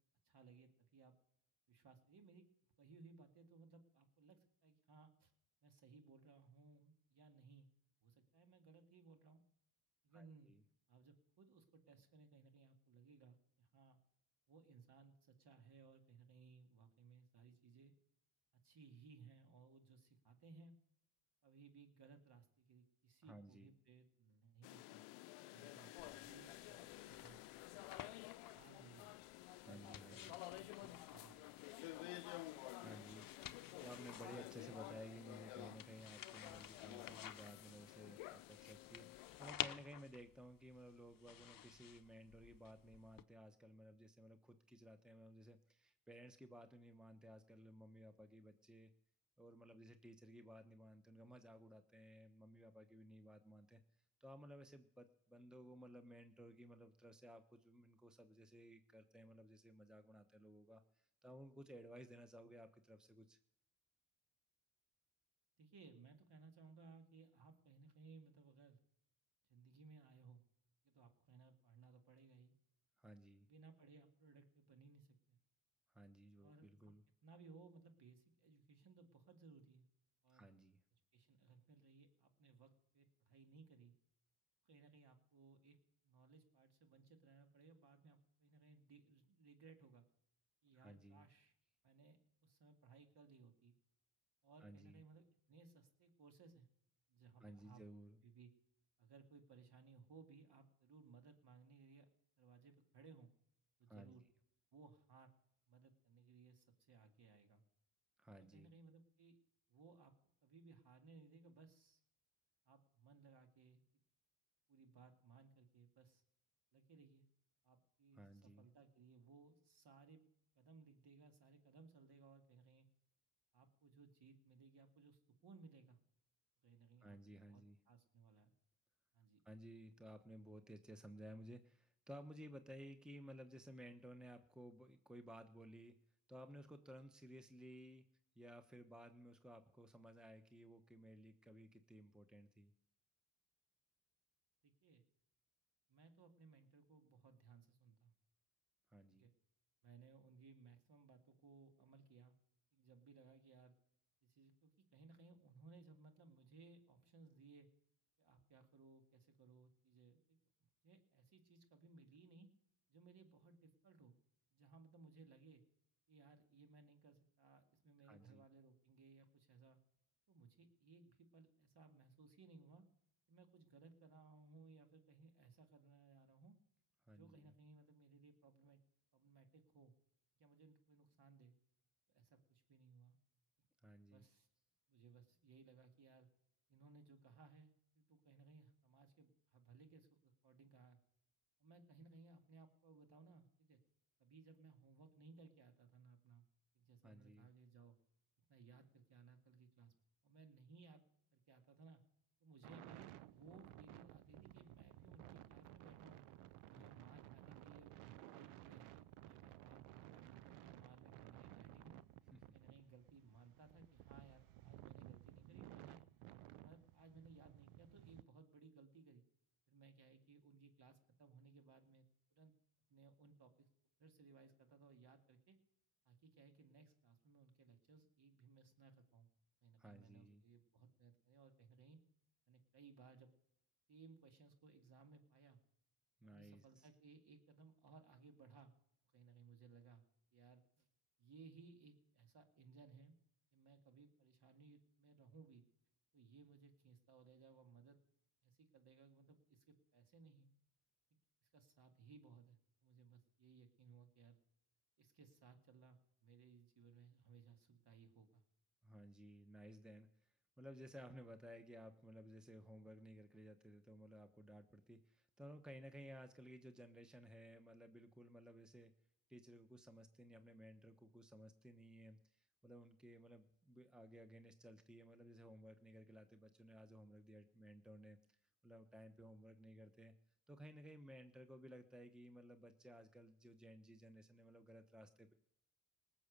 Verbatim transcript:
अच्छा लगे तभी आप विश्वास करिए मेरी कही हुई बातें तो मतलब आपको लग सकता है कि हाँ, मैं सही बोल रहा हूँ या नहीं। हो सकता है मैं गलत ही बोल रहा हूँ, हाँ लेकिन जी, आप जब खुद उसको टेस्ट करें कहीं न कहीं आपको लगेगा कि हाँ, वो इंसान सच्चा है और कहीं न कहीं वाक़ई में सारी चीज़ें अच्छी ही हैं और वो जो सिखाते हैं, कभी भी गलत रास्ते की किसी हाँ को भी जी, प्रेरित नहीं करते। और आज मेरी हाँ जी भाई, हाँ जी। तो आपने बड़े अच्छे से बताया कि मैंने कहीं न कहीं आपको मतलब कि किसी की बात मतलब उसे कर सकती है। मतलब कहीं न कहीं मैं देखता हूँ कि मतलब लोग बाग मतलब किसी भी मेंटर की बात नहीं मानते आजकल मतलब जैसे मतलब खुद की चलाते हैं मतलब जैसे पेरेंट्स की बात भी नहीं मानते आजकल मम्मी-पापा की बच्चे और मतलब जैसे टीचर की बात नहीं मानते, उनका मज़ाक उड़ाते हैं, मम्मी-पापा की भी नहीं बात मानते हैं। तो आप मतलब ऐसे बत बंदों को मतलब मेंटर की मतलब तरफ से आप कुछ इनको सब जैसे करते हैं मतलब जैसे मज़ाक बनाते हैं लोगों का, तो आप उनको कुछ एडवाइस देना चाहोगे आपकी तरफ से कुछ? देखिए, मैं तो कहना चाहूँगा कि आप कहीं न कहीं मतलब अगर ज़िंदगी में आए हो, ये तो आपको कहीं न पढ़ना तो पड़ेगा ही। हाँ जी। बिना पढ़े आप प्रोडक्टिव बन ही नहीं सकते। हाँ जी, जो और आप बिल्कुल। कितना भी हो मतलब बेसिक एजुकेशन तो बहुत ज़रूरी है। और हाँ जी। एजुकेशन अगर मिल रही है, आपने वक़्त पे पढ़ाई नहीं करी, कहीं न कहीं आपको एक नॉलेज पार्ट से वंचित रहना पड़ेगा। बाद में आपको कहीं न कहीं डि रिग्रेट होगा कि हाँ यार जी। काश! मैंने उस समय पढ़ाई कर ली होती। और हाँ कहीं न जी। कहीं मतलब इतने सस्ते कोर्सेज़ हैं, जहाँ हाँ पे जी, आप ज़रूर। कभी भी अगर कोई परेशानी हो भी, आप ज़रूर मदद माँगने के लिए दरवाजे पे खड़े हों, तो हाँ ज़रूर जी। वो हाथ मदद करने के लिए सबसे आगे आएगा। हाँ और कहीं जी। न कहीं मतलब कि वो आपको कभी भी हारने नहीं देगा, बस आप मन लगा के पूरी बात मान कर के बस लगे रहिए। आपकी हाँ जी। सफलता के लिए वो सारे कदम लिख देगा, सारे कदम चल देगा और कहीं न कहीं आपको जो जीत मिलेगी, आपको जो सुकून मिलेगा, कहीं न कहीं हाँ जी, आपको हाँ बहुत जी। ख़ास होने वाला है। हाँ जी। हाँ जी, तो आपने बहुत ही अच्छे से समझाया मुझे। तो आप मुझे ये बताइए कि मतलब जैसे मेंटर ने आपको ब कोई बात बोली, तो आपने उसको तुरंत सीरियस ली या फिर बाद में उसको आपको समझ आया कि वो कि मेरे लिए कभी कितनी इम्पोर्टेंट थी? देखिए, मैं तो अपने मेंटर को बहुत ध्यान से सुनता हूँ, हाँ ठीक जी। है। मैंने उनकी मैक्सिमम बातों को अमल किया, कि जब भी लगा कि यार इस चीज़ क्योंकि कहीं न कहीं उन्होंने जब मतलब मुझे ऑप्शंस दिए कि आप क्या करो, कैसे करो चीज़ें, ठीक है। मुझे ऐसी चीज़ कभी मिली ही नहीं, जो मेरे लिए बहुत डिफ़िकल्ट हो, जहाँ मतलब मुझे लगे कि यार ये मैं नहीं कर सकता, इसमें मेरे हाँ जी। घरवाले रोकेंगे या कुछ ऐसा। तो मुझे एक भी पल ऐसा महसूस ही नहीं हुआ कि मैं कुछ गलत कर रहा हूँ या फिर कहीं ऐसा करने जा रहा हूँ, हाँ जो कहीं न जी। कहीं मतलब मेरे लिए प्रॉब्लमेट प्रॉब्लमैटिक हो या मुझे कोई नुकसान दे, तो ऐसा कुछ भी नहीं हुआ। हाँ जी। बस मुझे बस यही लगा कि यार इन्होंने जो कहा है, ये तो कहीं न कहीं समाज के भ भले के सु अकॉर्डिंग कहा है। और मैं कहीं न कहीं अपने आप को बताऊँ ना, ठीक है, कभी जब मैं होमवर्क नहीं करके आता था ना अपना, एक जैसे हाँ उन्होंने जी। कहा कि जाओ इतना याद करके आना कल की क्लास में, और मैं नहीं याद करके आता था ना, तो मुझे वो फीलिंग आती थी कि मैं भी उनकी क्लास में बैठा हूँ। मुझे मार खाने की पूरी इच्छा रहती थी कि मैं आज बिल्कुल मार मेरी खाई जाएगी। कहीं न कहीं गलती मानता था कि हाँ यार, आज मैंने गलती नहीं करी, मैंने मतलब आज मैंने याद नहीं किया तो एक बहुत बड़ी गलती करी। फिर मैं क्या है कि उनकी क्लास खत्म होने के बाद मैं तुरंत अपने उन टॉपिक्स को फिर से रिवाइज़ करता था और याद करके, ताकि क्या है कि नेक्स्ट क्लास में मैं उनके लेक्चर्स एक भी मिस ना कर पाऊँ। कहीं न कहीं हाँ मैंने जी। उसके लिए बहुत मेहनत करी और कहीं न कहीं मैंने कई बार जब सेम क्वेश्चंस को एग्ज़ाम में पाया, अपनी सफलता नाइस। के लिए एक कदम और आगे बढ़ा, तो कहीं न कहीं मुझे लगा कि यार ये ही एक ऐसा इंजन है कि मैं कभी परेशानी में रहूँ भी, तो ये मुझे खींचता हुआ ले जाएगा और मदद ऐसी कर देगा कि मतलब इसके पैसे नहीं, ठीक, इसका साथ ही बहुत है। तो मुझे बस यही यकीन हुआ कि यार इसके साथ चलना मेरे जीवन में हमेशा सुखदायी होगा। हाँ जी, नाइस देन। मतलब जैसे आपने बताया कि आप मतलब जैसे होमवर्क नहीं करके ले जाते थे तो मतलब आपको डाँट पड़ती। तो कहीं न कहीं आजकल की जो जनरेशन है मतलब बिल्कुल मतलब जैसे टीचर को कुछ समझती नहीं है, अपने मेंटर को कुछ समझती नहीं है। मतलब उनके मतलब ब आगे अगेंस्ट चलती है मतलब जैसे होमवर्क नहीं करके लाते, बच्चों ने आज होमवर्क दिया मेंटर ने, मतलब टाइम पे होमवर्क नहीं करते हैं। तो कहीं न कहीं मेंटर को भी लगता है कि मतलब बच्चे आजकल जो जेन ज़ी जनरेशन है मतलब गलत रास्ते पे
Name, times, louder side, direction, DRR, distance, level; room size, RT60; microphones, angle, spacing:
voice 1, 0.2-1.1 1.7-2.5 2.8-5.3 5.6-7.7 8.0-9.4 10.0-10.5 10.9-14.0 14.5-17.9 18.6-20.7 21.4-25.0 25.5-27.4 27.7-28.2 28.5-29.1 29.5-31.5 65.6-68.8 69.5-70.4 70.8-72.5 73.5-75.4 76.4-76.9 77.2-79.9 80.2-80.5 81.1-83.9 84.7-85.8 86.0-90.0 90.6-91.5 91.8-93.7 94.4-96.7 97.1-97.8 98.2-98.5 99.0-102.1 102.4-103.3 103.8-104.2 104.7-105.3 105.7-107.6 108.4-109.4 109.7-110.1 110.4-112.0 112.7-113.8 114.7-116.2 116.7-117.2 117.6-120.2 120.6-122.9 123.5-126.0 126.6-128.5 129.1-129.4 144.6-145.0 145.9-148.1 149.1-149.3 149.8-152.3 152.7-153.7 154.2-157.7 158.2-160.4 160.8-162.5 162.9-164.1 164.5-165.6 166.1-169.8 170.3-172.8 173.3-176.6 177.1-178.8 179.1-179.9 180.4-181.5 182.1-183.2 184.1-184.5 184.9-186.3 186.7-187.7 188.0-191.0 191.6-193.8 194.2-196.4 196.7-198.0 198.5-200.0 200.2-201.0 201.3-202.0 202.4-206.2 206.7-208.0 208.3-212.0 212.5-216.0 216.6-219.2 219.7-222.0 222.3-222.5 222.9-223.7 224.0-225.6 226.1-229.3 229.6-232.0 232.5-233.3 233.9-235.6 236.2-238.7 239.1-240.0 240.3-240.9 241.2-243.2 243.5-245.6 246.1-248.0 248.4-250.5 251.5-254.4 255.0-258.4, right 5 dB, 55° right, 6 dB, 2.3 m, -64 dB
voice 2, 10.1-10.6 23.3-23.7 29.6-30.4 32.8-33.3 33.8-48.9 49.4-53.8 54.2-60.8 61.2-63.4 73.0-73.5 75.9-77.0 80.3-80.8 90.8-91.3 94.6-95.0 97.4-98.2 103.9-104.1 108.2-108.7 118.1-118.7 127.0-127.8 129.4-136.0 136.3-138.0 138.4-142.7 148.9-149.3 168.0-168.4 177.1-177.5 183.8-184.2 197.0-197.5 206.8-206.9 212.3-212.4 229.8-230.4 236.2-236.9 258.8-260.1 260.6-268.9 269.3-278.4 278.6-280.1 280.5-285.3, equal, ahead, 8 dB, 1.1 m, -58 dB
sound 1, 24.6-39.5, left 19 dB, 85° left, 0.6 m, -53 dB
sound 2, 26.0-43.2, left 10 dB, 45° left, 0.7 m, -54 dB
sound 3, 202.6-218.2, right 16 dB, 80° right, 0.6 m, -58 dB
19.0 x 7.3 x 6.8 m, 0.74 s
supercardioid pair, 65°, 49 cm